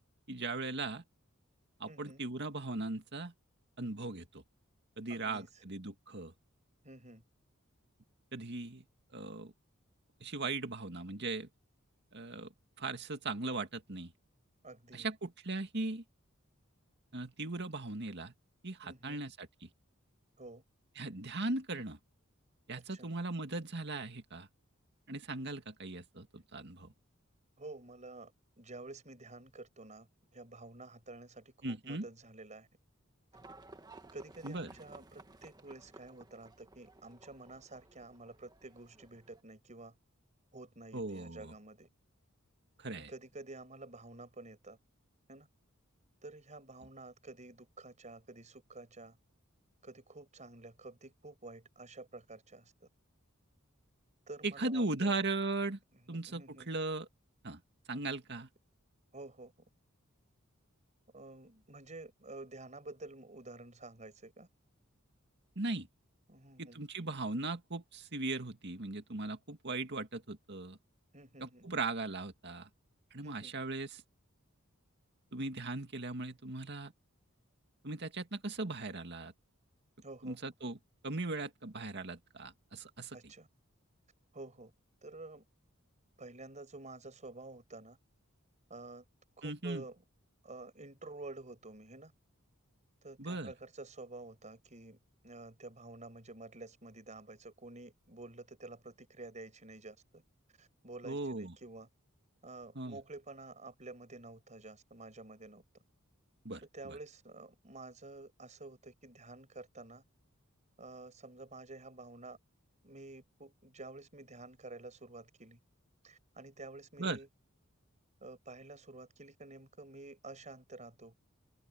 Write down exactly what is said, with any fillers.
की ज्यावेळेला हं, आपण हं. तीव्र भावनांचा अनुभव घेतो. कधी राग, अगदीच. कधी दुःख, हं, हं. कधी अ, अशी वाईट भावना म्हणजे अ, फारसं चांगलं वाटत नाही. अगदी. अशा कुठल्याही अ, तीव्र भावनेला ती हं, हं. हाताळण्यासाठी हो. ध्या ध्यान करणं, याचा अच्छा. तुम्हाला मदत झाला आहे का? आणि सांगाल का काही असं तुमचा अनुभव? हो, मला ज्यावेळेस मी ध्यान करतो ना, ह्या भावना हाताळण्यासाठी हं, खूप हं. मदत झालेला आहे. कधी-कधी बरं. आमच्या प्रत्येक वेळेस काय होत राहतं, की आमच्या मनासारख्या आम्हाला प्रत्येक गोष्टी भेटत नाही किंवा होत नाहीत या हो, जगामध्ये. खरं आणि आहे. कधी-कधी आम्हाला भावना पण येतात, है ना? तर ह्या भावना कधी दुःखाच्या, कधी सुखाच्या, कधी खूप चांगल्या, कधी खूप वाईट अशा प्रकारच्या असतात. तर मला एखादं वाटतं उदाहरण हं, तुमचं हं, हं. कुठलं हां, सांगाल का? हो, हो, हो. अ, म्हणजे अ, ध्यानाबद्दल उदाहरण सांगायचंय का? नाही, हं, की हं. तुमची भावना खूप सिव्हिअर होती, म्हणजे तुम्हाला खूप वाईट वाटत होतं हं, हं, किंवा हं. खूप राग आला होता आणि हं, मग हं. अशा वेळेस तुम्ही ध्यान केल्यामुळे तुम्हाला तुम्ही त्याच्यातनं कसं बाहेर आलात? हो, हो, तुमचा हो. तो कमी वेळात का बाहेर आलात का? असं असं काही? अच्छा. हो, हो. तर अ, पहिल्यांदा जो माझा स्वभाव होता ना, अ, हं, खूप हं. अ, इंट्रोव्हर्ट होतो मी, आहे ना. तर त्या बरं. प्रकारचा स्वभाव होता, की अ, त्या भावना म्हणजे मधल्याच मध्ये दाबायचं. कोणी बोललं तर त्याला प्रतिक्रिया द्यायची नाही जास्त. बोलायची नाही ओह! किंवा अ, हं. मोकळेपणा आपल्यामध्ये नव्हता जास्त, माझ्यामध्ये नव्हता. तर बरं, बरं. त्यावेळेस अ, माझं असं होतं, की ध्यान करताना अ, समजा माझ्या ह्या भावना मी खूप ज्यावेळेस मी ध्यान करायला सुरुवात केली आणि त्यावेळेस मी बरं. अ, पाहायला सुरुवात केली, की नेमकं मी अशांत राहतो.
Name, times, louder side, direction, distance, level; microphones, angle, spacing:
voice 1, 0.3-1.0 1.8-3.3 3.8-4.4 5.0-6.3 8.3-8.8 9.1-9.5 10.2-11.5 12.1-12.5 12.8-14.1 14.9-16.0 17.1-18.3 18.6-19.7 21.0-22.0 22.7-24.5 25.1-26.9 31.6-32.1 34.4-34.7 40.9-41.5 42.8-43.1 54.4-55.8 56.1-57.1 57.4-57.6 57.9-58.5 65.6-65.9 66.6-70.8 71.4-72.7 73.1-74.0 75.3-76.9 77.8-79.3 80.2-80.8 81.0-83.2 89.4-89.8 93.2-93.5 101.0-101.5 102.8-103.0 106.4-107.0 117.0-117.2, right 3 dB, 55° right, 2.2 m, -38 dB
voice 2, 1.9-2.2 5.1-5.5 6.8-7.2 14.6-15.1 18.8-19.2 20.4-20.6 22.8-23.1 27.6-28.3 28.6-32.7 34.1-39.9 40.5-41.9 43.0-44.8 45.3-45.5 46.2-49.2 49.8-52.7 54.3-55.2 56.1-56.7 59.1-59.5 61.1-64.5 66.3-66.8 71.1-71.7 73.2-73.5 80.0-80.4 83.1-83.5 84.3-84.7 85.0-85.4 86.2-88.0 88.7-89.0 89.4-90.0 90.4-92.1 93.0-95.0 95.2-100.2 100.6-101.9 102.4-105.6 106.7-110.0 110.8-112.4 112.8-115.6 116.0-117.3 118.2-121.1, right 2 dB, 35° right, 5.3 m, -50 dB
Livestock farm animals working animals, 33.3-39.4, right 2 dB, 20° right, 1.6 m, -56 dB
head